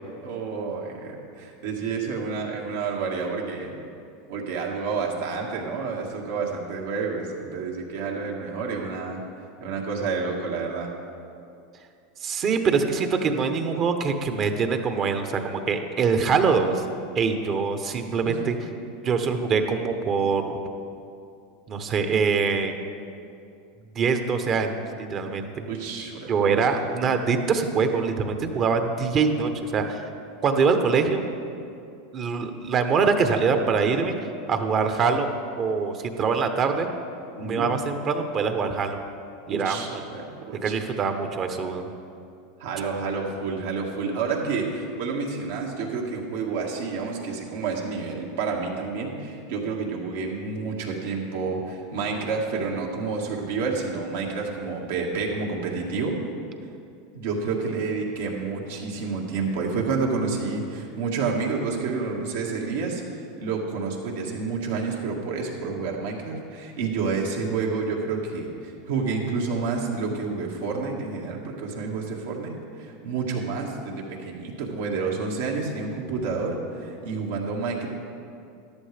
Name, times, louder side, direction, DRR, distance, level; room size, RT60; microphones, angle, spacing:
voice 1, 0.2-3.7 4.3-9.2 9.6-10.9 18.3-18.5 25.7-26.6 37.4-37.7 39.5-40.8 42.6-56.2 57.1-77.9, right 4 dB, 75° right, -1 dB, 1.9 m, -29 dB
voice 2, 12.2-16.8 17.1-18.6 19.0-20.6 21.7-22.8 23.9-25.5 26.3-30.0 30.4-31.2 32.1-34.2 34.5-36.9 37.4-39.0 39.5-40.0 40.6-41.9, right 5 dB, 40° right, 7 dB, 1.0 m, -24 dB
13.5 x 11.0 x 3.4 m, 2.5 s
hypercardioid pair, 105°, 0 cm